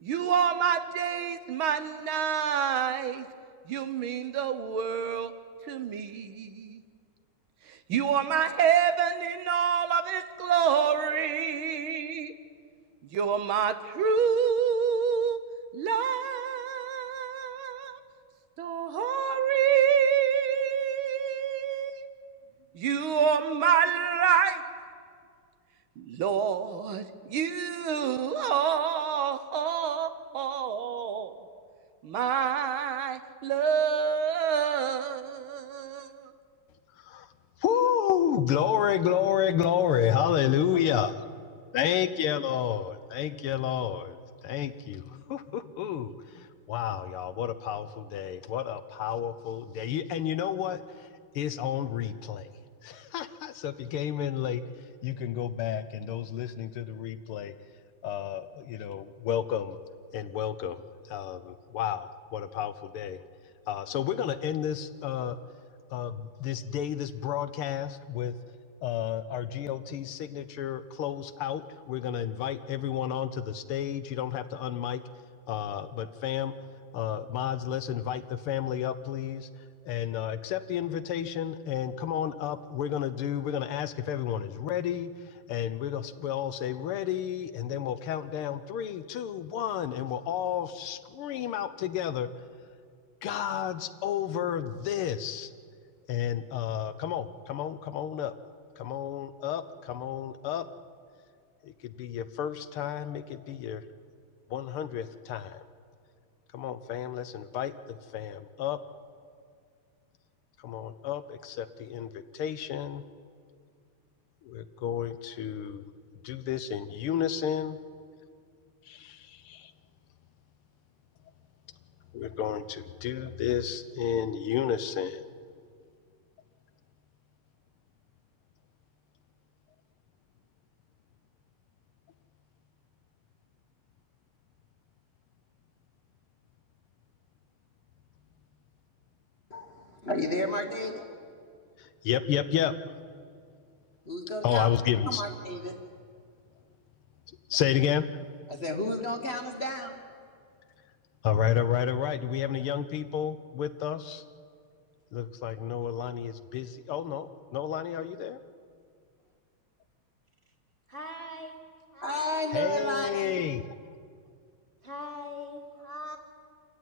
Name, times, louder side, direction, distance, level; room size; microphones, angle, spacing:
voice 1, 0.0-3.3 3.7-5.3 5.6-6.8 7.7-12.3 13.1-15.4 15.7-18.0 18.6-22.1 22.7-24.6 26.0-31.4 32.0-36.3, right 7 dB, 70° right, 1.7 m, -27 dB
voice 2, 37.6-41.1 41.7-44.2 44.4-51.1 51.3-52.5 52.8-54.6 55.0-57.5 58.0-59.8 60.1-63.2 63.7-65.4 65.9-68.3 68.8-75.0 75.5-76.5 76.9-79.5 79.8-85.1 85.5-92.3 93.2-95.5 96.1-98.3 98.8-100.7 101.6-103.8 104.5-105.6 106.5-108.8 110.6-113.0 114.4-115.8 116.2-117.8 118.9-119.7 122.1-125.2 141.8-142.7 144.4-145.2 147.5-148.1 151.2-154.2 155.1-158.4 162.5-163.7, left 10 dB, 80° left, 1.7 m, -31 dB
voice 3, 140.0-141.0 144.1-144.7 145.1-145.7 148.5-150.0 162.0-163.4, left 1 dB, 35° left, 1.4 m, -32 dB
voice 4, 160.9-161.6 161.9-162.5 164.9-165.6 165.9-166.2, left 1 dB, 25° right, 2.4 m, -41 dB
27.5 x 14.0 x 9.2 m
omnidirectional pair, 2.4 m